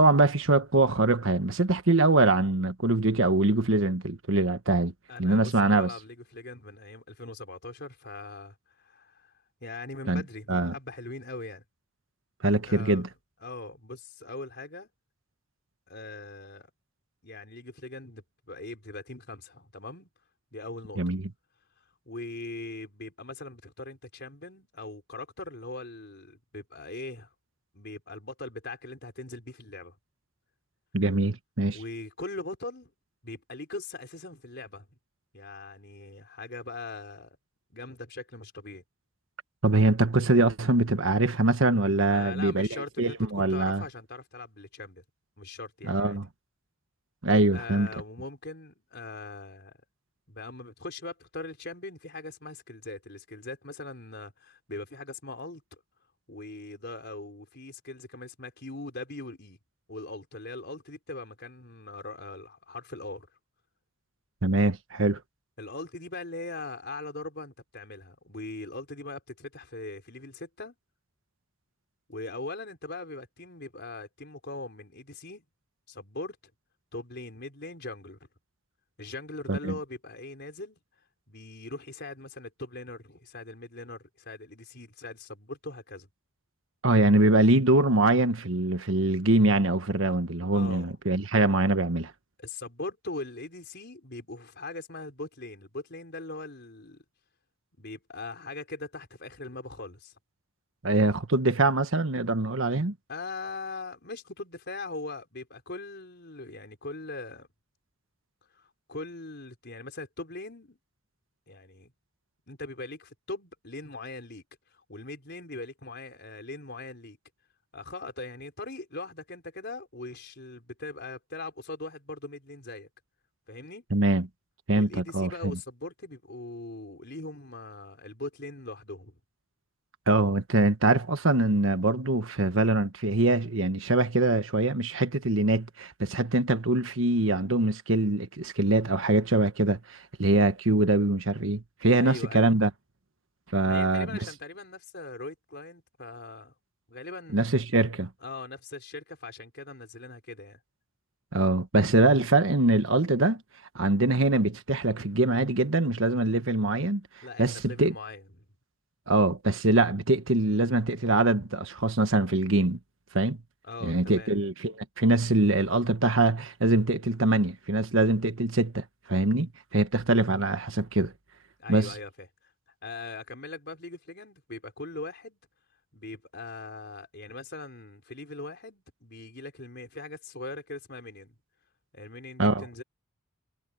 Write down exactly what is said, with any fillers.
طبعا بقى في شويه قوه خارقه يعني. بس انت احكي لي الاول عن كول اوف ديوتي او ليج اوف ليجند اللي بتقول لي لعبتها دي، لان انا انا اسمع بص، انا عنها بلعب بس. ليج اوف ليجند من ايام ألفين وسبعتاشر، ف يعني من يعني بدري، من آه حبة حلوين قوي يعني. بقالها كتير اه جدا. اه بص، اول حاجة، آه يعني ليج اوف ليجند بتبقى ايه، بتبقى تيم خمسة، تمام. دي اول نقطة. جميل. وبيبقى مثلا بتختار انت تشامبيون او كاركتر، اللي هو ال... بيبقى ايه، بيبقى البطل بتاعك اللي انت هتنزل بيه في اللعبة. جميل ماشي. وكل بطل بيبقى ليه قصة اساسا في اللعبة، يعني حاجة بقى جامدة بشكل مش طبيعي. طب هي انت القصه دي اصلا بتبقى عارفها مثلا، ولا آه لا، بيبقى مش ليها شرط ان انت فيلم تكون تعرفها ولا؟ عشان تعرف تلعب بالتشامبيون. مش شرط يعني، عادي. اه ايوه آه فهمتك. وممكن آه بقى اما بتخش بقى بتختار الشامبيون، في حاجه اسمها سكيلزات. السكيلزات مثلا آه، بيبقى في حاجه اسمها الت، وده او في سكيلز كمان اسمها كيو دبليو والاي. والالت اللي هي الالت دي بتبقى مكان ر- آه، حرف الار. تمام حلو. الالت دي بقى اللي هي اعلى ضربه انت بتعملها، والالت دي بقى بتتفتح في في ليفل ستة. واولا انت بقى بيبقى التيم بيبقى التيم مكون من اي دي سي، سبورت، توب لين، ميد لين، جانجلر. الجانجلر ده اللي تمام. هو بيبقى ايه، نازل بيروح يساعد مثلا التوب لينر، يساعد الميد لينر، يساعد الاي دي سي، يساعد السبورت، وهكذا. اه يعني بيبقى ليه دور معين في ال... في الجيم يعني، او في الراوند اللي هو من... اه بيبقى ليه حاجه معينه بيعملها. السبورت والاي دي سي بيبقوا في حاجه اسمها البوت لين. البوت لين ده اللي هو ال... بيبقى حاجه كده تحت في اخر المابا خالص. آه، خطوط دفاع مثلا نقدر نقول عليها. آه مش خطوط دفاع، هو بيبقى كل يعني كل كل يعني مثلا التوب لين، يعني انت بيبقى ليك في التوب لين معين ليك، والميد لين بيبقى ليك معين آه لين معين ليك. آه، خط يعني طريق لوحدك انت كده، وش بتبقى بتلعب قصاد واحد برضو ميد لين زيك، فاهمني. تمام والاي دي فهمتك سي اه بقى فهمت. والسبورت بيبقوا ليهم آه البوت لين لوحدهم. اه انت انت عارف اصلا ان برضو في فالورانت في هي يعني شبه كده شويه، مش حته اللينات بس، حتى انت بتقول في عندهم سكيل سكيلات او حاجات شبه كده، اللي هي كيو دبليو مش عارف ايه، فيها نفس ايوه الكلام ايوه، ده. ف ما هي تقريبا عشان بس تقريبا نفس رويد كلاينت، ف غالبا. نفس الشركه. اه نفس الشركة، فعشان كده منزلينها كده يعني. اه بس بقى الفرق ان الالت ده عندنا هنا بيتفتح لك في الجيم عادي جدا، مش لازم الليفل معين. لا احنا بس بليفل بت... معين. اه بس لا بتقتل، لازم تقتل عدد اشخاص مثلا في الجيم، فاهم؟ اه يعني تمام. تقتل في, في ناس ال- الالت بتاعها لازم تقتل تمانية، في ناس لازم تقتل ستة، فاهمني؟ فهي بتختلف على حسب كده. ايوه بس ايوه فاهم. آه، اكمل لك بقى في ليج اوف ليجند. بيبقى كل واحد بيبقى يعني مثلا في ليفل واحد بيجي لك المي... في حاجات صغيره كده اسمها مينيون. المينيون دي اه بتنزل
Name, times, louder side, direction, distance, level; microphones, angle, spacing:
voice 1, 0.0-4.9 5.2-5.9 10.1-10.2 10.5-10.7 12.4-13.1 21.0-21.2 30.9-31.8 39.6-42.7 43.0-43.8 45.9-46.3 47.2-47.9 64.4-65.2 79.5-79.8 86.8-92.1 100.8-102.9 123.9-124.3 124.7-125.6 130.1-142.7 143.5-144.2 147.3-148.1 151.3-153.4 153.7-157.0 157.4-157.9 159.1-162.8 163.1-163.4 163.8-171.1 171.7-171.9 182.4-182.7, right 2 dB, 70° right, 1.4 m, -23 dB
voice 2, 5.1-9.3 9.6-11.6 12.7-13.0 13.4-14.9 15.9-16.7 17.2-20.1 20.5-21.1 22.1-27.3 27.7-29.9 31.7-32.9 33.2-34.9 35.3-37.4 37.7-38.8 42.1-45.0 45.4-46.2 47.5-49.7 50.3-55.6 56.3-59.6 59.9-63.3 65.6-70.7 72.1-75.4 75.9-76.4 76.9-78.2 79.0-80.8 81.3-86.1 90.1-90.2 90.5-91.0 92.4-97.0 97.8-100.1 103.1-107.5 108.5-110.8 111.5-111.9 112.5-114.4 114.7-117.2 117.7-122.9 123.5-123.8 124.7-129.2 142.0-142.5 143.6-146.5 146.9-147.5 148.2-150.6 157.2-158.4 163.6-164.3 171.6-172.3 172.8-175.4 175.9-181.3 181.9-182.8, left 2 dB, 55° left, 4.9 m, -40 dB
head